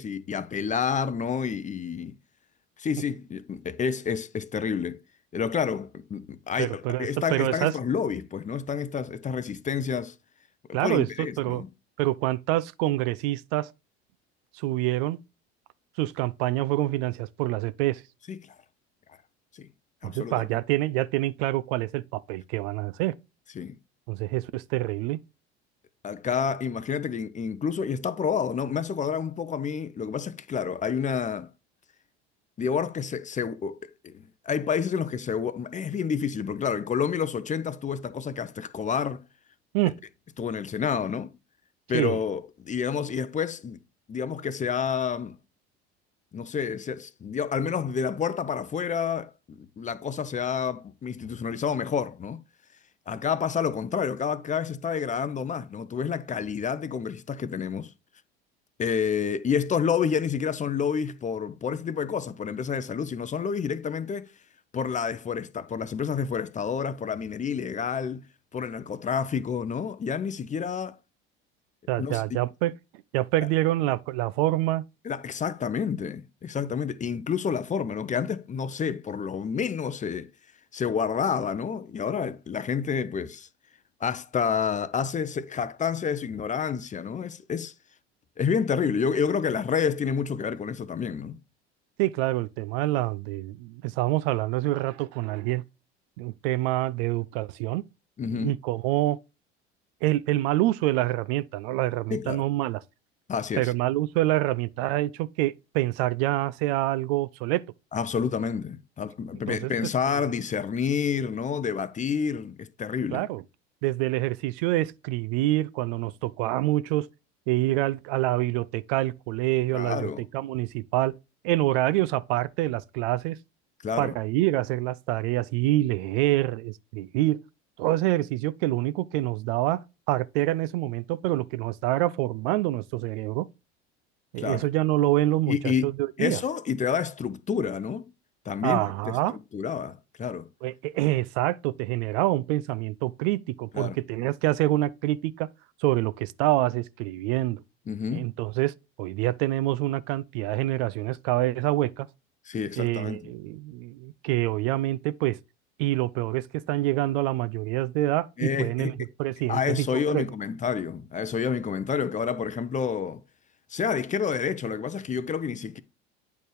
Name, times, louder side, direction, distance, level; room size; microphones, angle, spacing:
voice 1, 0.0-2.1 2.8-5.0 5.3-10.1 10.7-11.7 18.3-18.4 19.6-19.7 20.0-20.5 23.6-23.8 26.0-31.5 32.6-39.2 40.4-41.3 41.9-43.8 44.1-45.4 46.3-52.4 53.1-57.9 58.8-64.3 64.7-68.2 68.5-71.0 72.0-72.4 75.0-80.3 80.7-83.5 84.0-87.7 88.4-91.4 98.2-98.6 102.1-102.4 103.3-103.7 107.9-113.2 119.7-120.2 123.8-124.1 134.4-134.7 135.5-135.9 136.2-138.1 138.5-140.5 143.7-144.0 147.9-148.3 152.5-153.2 158.4-158.9 159.5-163.2 163.7-165.8, left 6 dB, 25° left, 0.6 m, -29 dB
voice 2, 6.6-7.7 10.7-11.6 12.0-13.7 14.5-15.2 16.0-18.0 20.0-23.2 24.1-25.2 39.7-39.9 41.9-42.2 71.9-72.7 73.1-74.8 92.0-95.6 96.2-97.8 98.3-99.2 100.0-102.8 103.6-107.6 109.5-109.7 110.1-110.2 113.1-113.4 113.8-117.1 117.5-121.1 121.4-123.4 124.0-127.4 127.8-133.5 134.3-136.4 138.6-139.4 140.6-145.5 145.8-147.6 148.1-148.7 149.0-152.1 152.8-155.4 155.8-158.9 159.2-160.2, right 16 dB, 65° right, 0.5 m, -26 dB
9.3 x 4.2 x 3.3 m
hypercardioid pair, 70°, 32 cm